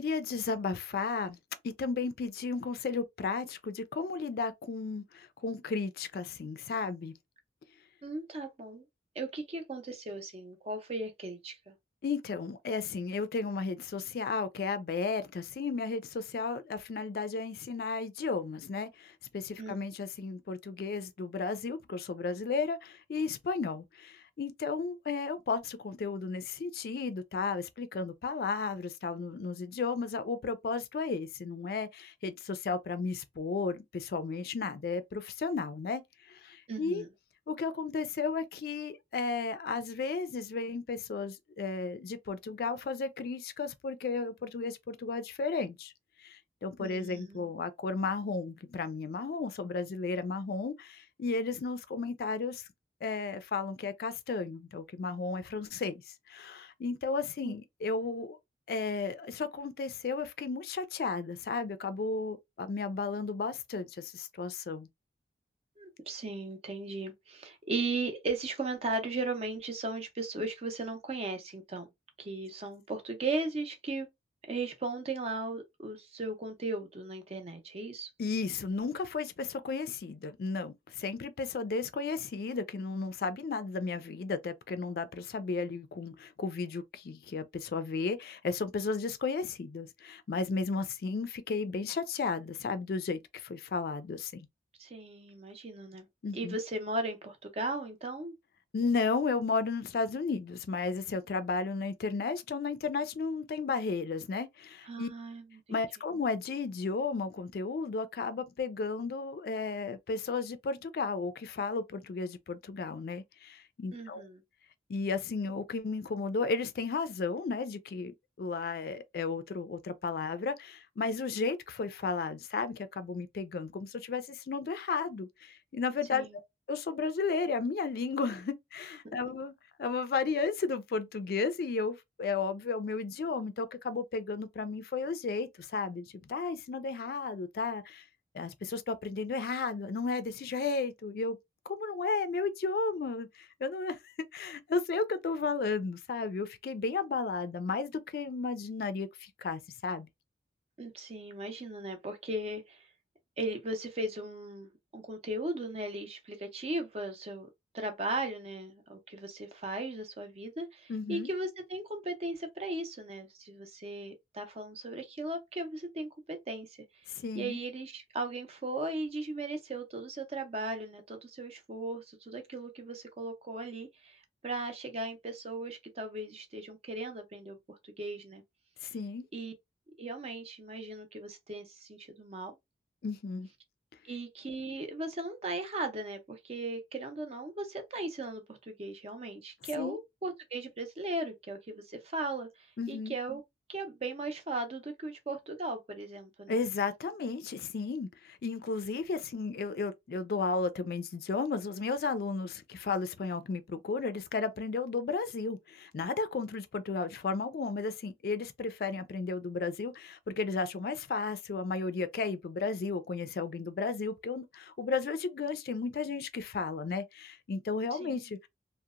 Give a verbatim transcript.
Queria desabafar e também pedir um conselho prático de como lidar com com crítica, assim, sabe. Hum, tá bom. E o que que aconteceu, assim? Qual foi a crítica? Então, é assim, eu tenho uma rede social que é aberta, assim, minha rede social, a finalidade é ensinar idiomas, né, Hum, especificamente, assim, português do Brasil, porque eu sou brasileira, e espanhol. Então, eh, eu posto conteúdo nesse sentido, tal, explicando palavras, tal, no nos idiomas, a o propósito é esse, não é rede social para me expor pessoalmente, nada, é profissional, né. E uhum, o que aconteceu é que, eh, às vezes vêm pessoas, eh, de Portugal fazer críticas, porque o português de Portugal é diferente. Então, por hum, exemplo, a cor marrom, que para mim é marrom, sou brasileira, é marrom, e eles nos comentários, eh, falam que é castanho, então que marrom é francês. Então, assim, eu, eh, isso aconteceu, eu fiquei muito chateada, sabe, acabou a me abalando bastante essa situação. sim, entendi. E esses comentários geralmente são de pessoas que você não conhece, então, que são portugueses que respondem lá o o seu conteúdo na internet, é isso? Isso, nunca foi de pessoa conhecida, não, sempre pessoa desconhecida que não não sabe nada da minha vida, até porque não dá para eu saber ali com com o vídeo que que a pessoa vê, eh, são pessoas desconhecidas, mas mesmo assim fiquei bem chateada, sabe, do jeito que foi falado, assim. Sim, imagino, né. E Uhum. você mora em Portugal, então? Não, eu moro nos Estados Unidos, mas assim, eu trabalho na internet, então na internet não tem barreiras, né. Ah, Mas entendi. como é de idioma o conteúdo, acaba pegando, eh, pessoas de Portugal, ou que falam português de Portugal, né. Então Uhum, e assim, o que me incomodou eles têm razão, né, de que lá é é outro outra palavra, mas o jeito que foi falado, sabe, que acabou me pegando, como se eu estivesse ensinando errado. E na verdade sim. eu sou brasileira, é a minha língua, é uma é uma variante do português e eu é óbvio, é o meu idioma, então o que acabou pegando pra mim foi o jeito, sabe, tipo: "Tá ensinando errado, tá as pessoas estão aprendendo errado, não é desse jeito", e eu: "Como não é? É meu idioma, eu não eu sei o que eu estou falando", sabe. Eu fiquei bem abalada, mais do que eu imaginaria que ficasse, sabe. Hum, sim, imagino, né, porque E você fez um um conteúdo, né, ali explicativo ao seu trabalho, né, ao que você faz da sua vida, e Uhum. que você tem competência para isso, né. Se você tá falando sobre aquilo é porque você tem competência. E Sim. aí eles alguém foi e desmereceu todo o seu trabalho, né, todo o seu esforço, tudo aquilo que você colocou ali para chegar em pessoas que talvez estejam querendo aprender o português, né. Sim. E realmente imagino que você tenha se sentido mal. Uhum. E que você não tá errada, né, porque querendo ou não, você tá ensinando português realmente, que é Sim. o português brasileiro, que é o que você fala, e que Uhum. é o que é bem mais falado do que o de Portugal, por exemplo, né. Exatamente, sim. E inclusive, assim, eu eu eu dou aula também de idiomas, os meus alunos que falam espanhol que me procuram, eles querem aprender o do Brasil. Nada contra o de Portugal de forma alguma, mas assim, eles preferem aprender o do Brasil, porque eles acham mais fácil, a maioria quer ir para o Brasil ou conhecer alguém do Brasil, porque o o Brasil é gigante, tem muita gente que fala, né. Então Sim. realmente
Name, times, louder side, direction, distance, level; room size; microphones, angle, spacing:
voice 1, 0.0-1.4 1.6-7.1 12.0-36.0 36.3-37.0 37.5-45.9 46.2-52.6 53.0-55.9 56.3-58.4 58.7-64.9 78.2-94.5 96.2-96.6 98.7-105.1 105.7-114.2 114.9-118.1 118.4-126.3 126.7-129.5 129.8-138.0 138.3-141.4 141.7-150.1 160.9-161.3 167.1-167.6 178.8-179.3 183.0-183.5 189.8-190.0 192.8-193.2 196.5-218.5, left 4 dB, 60° left, 0.3 m, -34 dB
voice 2, 8.0-8.8 9.2-11.7 19.6-19.8 36.7-37.1 46.8-47.5 57.4-57.5 65.8-71.9 72.2-74.1 74.5-78.1 94.8-96.1 96.3-98.3 104.8-105.8 113.9-114.4 126.1-126.4 150.8-152.8 153.4-157.5 157.7-166.8 167.3-178.4 178.8-178.9 179.3-179.5 180.0-182.5 184.0-193.4 193.7-196.6 217.9-218.3, right 2 dB, 35° right, 0.5 m, -37 dB
2.7 x 2.0 x 2.3 m
head